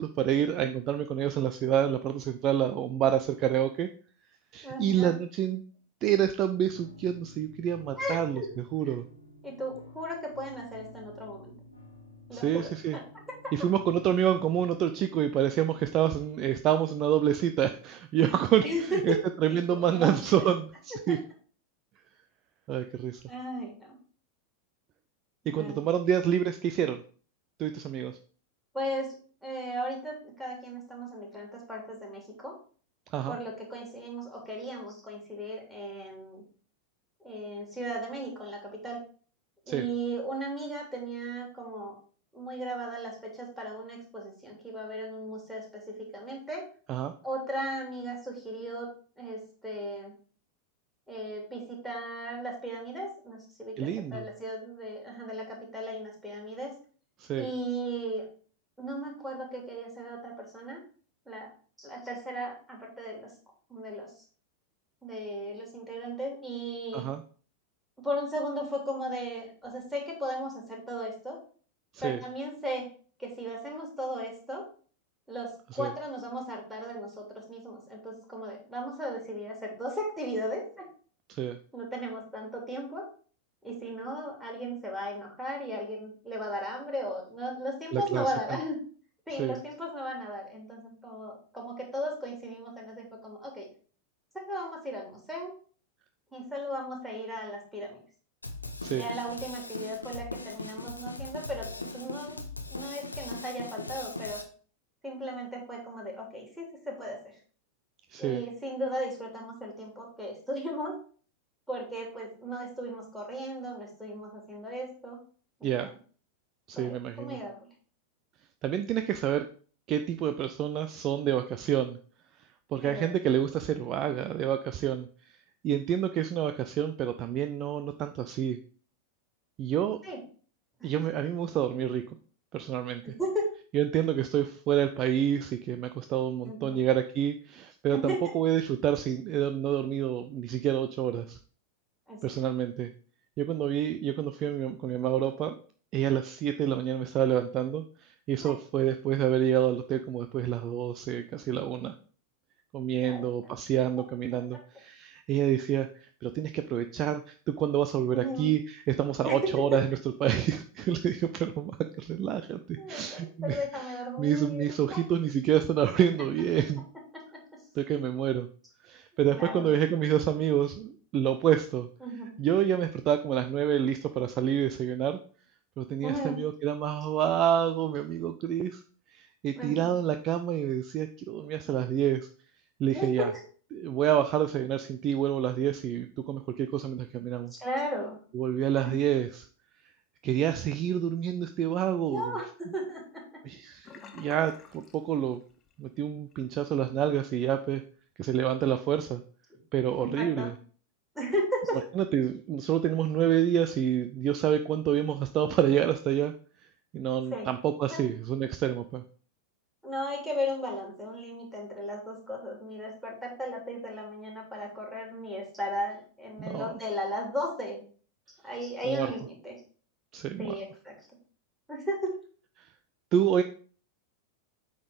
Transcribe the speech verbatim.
para ir a encontrarme con ellos en la ciudad, en la parte central, a un bar a hacer karaoke. Y la noche entera están besuqueándose. Yo quería matarlos, te juro. Y tú, juro que pueden hacer esto en otro momento. Lo sí, juro. sí, sí. Y fuimos con otro amigo en común, otro chico, y parecíamos que estábamos en, estábamos en una doble cita. Yo con este tremendo manganzón. Sí. Ay, qué risa. Ay, no. Y cuando tomaron días libres, ¿qué hicieron? Tú y tus amigos. Pues eh, ahorita cada quien estamos en diferentes partes de México, Ajá. por lo que coincidimos o queríamos coincidir en, en Ciudad de México, en la capital. Sí. Y una amiga tenía como muy grabadas las fechas para una exposición que iba a haber en un museo específicamente. Ajá. Otra amiga sugirió este eh, visitar las pirámides. No sé si vi que en la ciudad de, ajá, de la capital hay unas pirámides. Sí. Y no me acuerdo qué quería hacer otra persona. La, la tercera, aparte de los de los de los integrantes. Y Ajá. por un segundo fue como de, o sea, sé que podemos hacer todo esto, pero sí. también sé que si hacemos todo esto, los sí. cuatro nos vamos a hartar de nosotros mismos. Entonces, como de, vamos a decidir hacer dos actividades. Sí. No tenemos tanto tiempo. Y si no, alguien se va a enojar y alguien le va a dar hambre o no, los tiempos no van a dar. Sí, sí, los tiempos no van a dar. Entonces, como, como que todos coincidimos en eso y fue como, ok, solo vamos a ir al museo y solo vamos a ir a las pirámides. Sí. Ya la última actividad fue la que terminamos no haciendo, pero no, no es que nos haya faltado, pero simplemente fue como de, ok, sí, sí se puede hacer. Sí. Y sin duda disfrutamos el tiempo que estuvimos, porque pues no estuvimos corriendo, no estuvimos haciendo esto. Ya, yeah. sí, me imagino. Muy agradable. También tienes que saber qué tipo de personas son de vacación, porque hay gente que le gusta ser vaga de vacación. Y entiendo que es una vacación, pero también no, no tanto así. Yo, sí. yo me, a mí me gusta dormir rico, personalmente. Yo entiendo que estoy fuera del país y que me ha costado un montón llegar aquí, pero tampoco voy a disfrutar si no he dormido ni siquiera ocho horas, personalmente. Yo cuando vi, yo cuando fui a mi, con mi mamá a Europa, ella a las siete de la mañana me estaba levantando, y eso fue después de haber llegado al hotel como después de las doce, casi la una, comiendo, paseando, caminando. Ella decía, pero tienes que aprovechar, ¿tú cuándo vas a volver aquí? Estamos a ocho horas de nuestro país. Yo le digo, pero mamá, relájate. Mis, mis ojitos ni siquiera están abriendo bien. Estoy que me muero. Pero después cuando viajé con mis dos amigos, lo opuesto. Yo ya me despertaba como a las nueve, listo para salir y desayunar, pero tenía este amigo que era más vago, mi amigo Chris, y tirado en la cama y me decía, quiero dormir hasta las diez. Le dije, ya. Voy a bajar a desayunar sin ti, vuelvo a las diez y tú comes cualquier cosa mientras caminamos. Claro. Volví a las diez. Quería seguir durmiendo este vago. No. Ya por poco lo metí un pinchazo a las nalgas y ya pe, que se levante la fuerza. Pero horrible. Imagínate, solo tenemos nueve días y Dios sabe cuánto habíamos gastado para llegar hasta allá. Y no, sí. tampoco así, es un extremo, pues. No, hay que ver un balance, un límite entre las dos cosas. Ni despertarte a las seis de la mañana para correr, ni estar en el no. hotel a las doce. Hay, hay un límite. Sí, sí exacto. Tú hoy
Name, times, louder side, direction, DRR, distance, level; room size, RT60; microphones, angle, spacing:
voice 1, 0.0-3.9 4.5-5.6 6.0-8.4 8.7-9.0 12.3-13.0 13.5-18.6 19.0-19.2 19.4-21.2 22.7-23.2 25.5-27.0 27.6-28.2 33.1-33.4 39.7-39.8 46.9-47.1 53.8-54.3 57.2-57.5 66.9-67.2 71.9-72.2 75.8-75.9 81.3-81.6 87.9-88.2 89.3-89.6 98.8-99.0 108.1-108.4 115.6-115.9 116.7-117.4 118.6-119.5 119.9-122.0 122.7-125.1 125.6-128.6 129.6-130.0 130.8-132.0 132.5-133.0 133.7-141.4 142.2-142.9 143.4-145.6 145.9-151.9 152.7-163.9 164.2-166.8 167.7-168.5 168.8-171.9 172.4-175.2 175.8-178.8 179.1-182.3 182.8-183.3 183.7-187.5 188.3-189.5 190.2-192.4 193.4-195.4 195.8-197.8 198.2-199.2 199.7-200.5 201.9-206.3 206.9-209.0 216.4-216.7 218.9-219.1 220.1-220.6 222.6-222.7 223.1-223.4, right 10 dB, 35° right, 9 dB, 0.5 m, -28 dB
voice 2, 4.6-5.1 7.9-8.5 9.4-11.5 12.3-13.0 13.4-13.5 18.6-19.2 19.5-20.5 21.1-21.2 23.3-23.9 25.4-25.8 28.7-29.1 29.4-32.5 33.3-36.4 37.2-39.0 39.7-41.9 42.3-45.8 46.1-46.6 47.2-50.1 51.1-56.7 57.4-58.2 58.8-60.8 61.3-61.5 61.8-63.3 63.7-64.1 65.0-67.1 68.0-71.4 72.0-72.9 73.2-74.6 75.3-80.8 81.7-83.0 83.6-88.8 89.3-93.7 94.3-95.5 96.3-98.0 98.9-104.4 105.0-107.2 108.2-110.9 111.7-115.2 115.6-115.9 116.8-117.5 122.8-123.1 130.0-130.2 130.8-130.9 133.0-133.5 136.4-136.9 137.9-138.2 142.1-142.3 148.4-148.5 153.0-153.5 158.1-158.5 159.2-159.4 162.2-162.4 162.7-164.6 164.9-165.0 169.3-169.7 172.0-172.3 176.0-176.4 179.6-180.0 182.9-183.3 187.6-188.2 188.7-188.9 192.1-193.4 199.5-199.6 200.0-200.5 201.1-201.8 207.3-207.5 207.9-208.1 209.8-217.8 218.4-219.5 220.4-220.9 221.7-222.1, equal, 5° right, -1 dB, 3.0 m, -36 dB
sound 1, 6.7-14.7, left 1 dB, 90° right, 1.6 m, -51 dB
Drum kit, 98.4-104.4, left 2 dB, 80° left, 0.7 m, -39 dB
Sink (filling or washing), 193.8-195.8 196.1-196.4 196.8-196.9, left 6 dB, 25° left, 1.0 m, -50 dB
8.7 x 4.0 x 5.0 m, 0.42 s
figure-of-eight pair, 90°, 0 cm